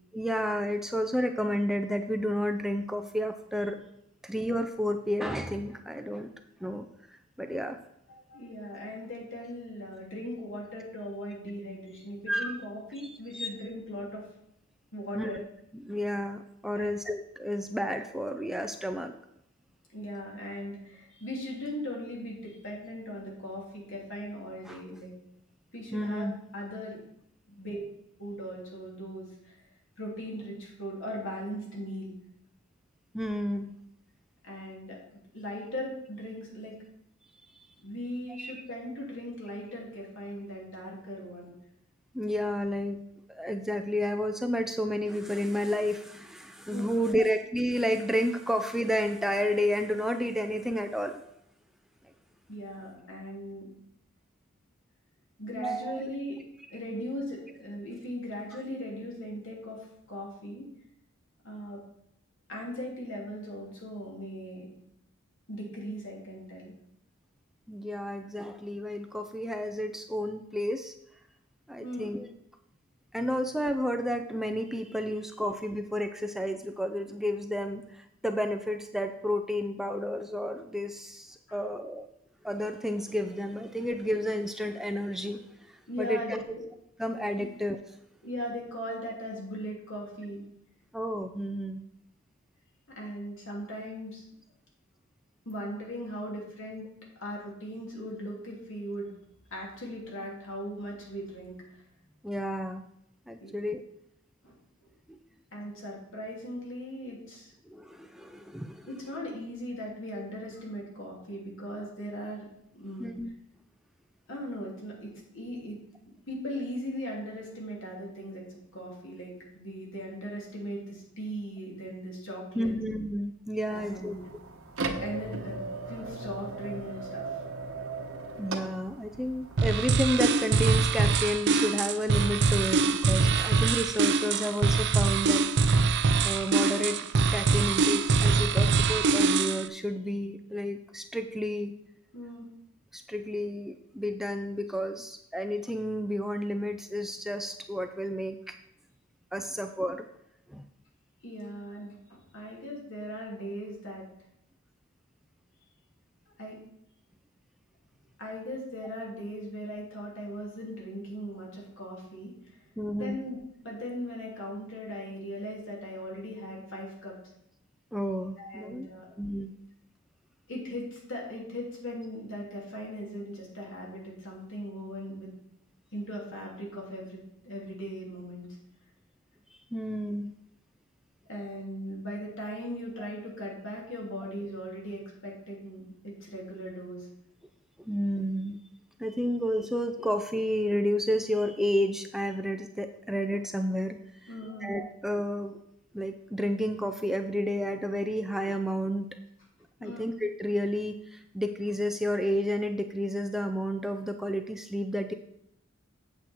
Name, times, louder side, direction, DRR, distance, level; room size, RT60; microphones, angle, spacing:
voice 1, 0.1-3.8 4.2-6.3 6.6-7.8 12.3-12.6 13.0-13.5 15.1-15.4 15.8-19.1 24.7-24.8 25.9-26.4 33.1-33.7 38.3-38.5 42.1-43.0 43.3-51.2 55.5-56.0 67.7-70.9 71.7-72.3 73.1-82.1 82.4-86.4 87.0-87.8 90.9-91.8 102.2-102.8 103.3-103.8 105.1-105.2 107.6-108.9 113.0-113.3 122.6-124.2 128.4-135.5 135.7-135.9 136.2-137.0 137.3-141.7 142.9-148.5 149.3-150.1 150.5-150.6 162.8-163.2 167.9-168.9 169.2-169.5 179.7-180.3 183.0-183.1 187.8-188.6 189.0-194.3 194.6-195.6 195.9-199.1 199.8-205.1, equal, ahead, 6 dB, 0.4 m, -31 dB
voice 2, 8.1-14.2 14.9-15.4 16.7-16.9 19.9-25.1 25.7-27.0 27.5-27.8 28.2-29.5 30.0-32.1 34.4-35.0 35.3-36.8 37.8-41.5 46.7-47.2 52.5-53.7 55.4-56.4 56.7-59.8 60.1-60.7 61.4-61.8 62.5-64.7 65.5-66.7 71.8-72.1 81.5-81.6 85.9-86.6 87.4-87.5 88.2-90.4 92.9-94.2 95.4-96.9 97.2-99.1 99.5-101.8 103.4-103.5 104.4-104.5 105.5-107.5 108.9-112.5 112.7-113.1 114.3-115.8 116.0-122.7 123.7-124.3 125.0-127.3 142.1-142.4 151.2-154.0 156.4-156.6 158.2-162.3 163.0-167.1 168.4-169.1 170.5-175.3 175.9-178.5 181.3-187.1 194.3-194.8 199.8-200.1, equal, 65° left, -3 dB, 3.2 m, -39 dB
sound 1, 123.7-129.7, right 3 dB, 70° right, 1.1 m, -37 dB
sound 2, 129.6-139.7, right 4 dB, 55° right, 0.5 m, -24 dB
8.3 x 7.7 x 4.5 m, 0.76 s
head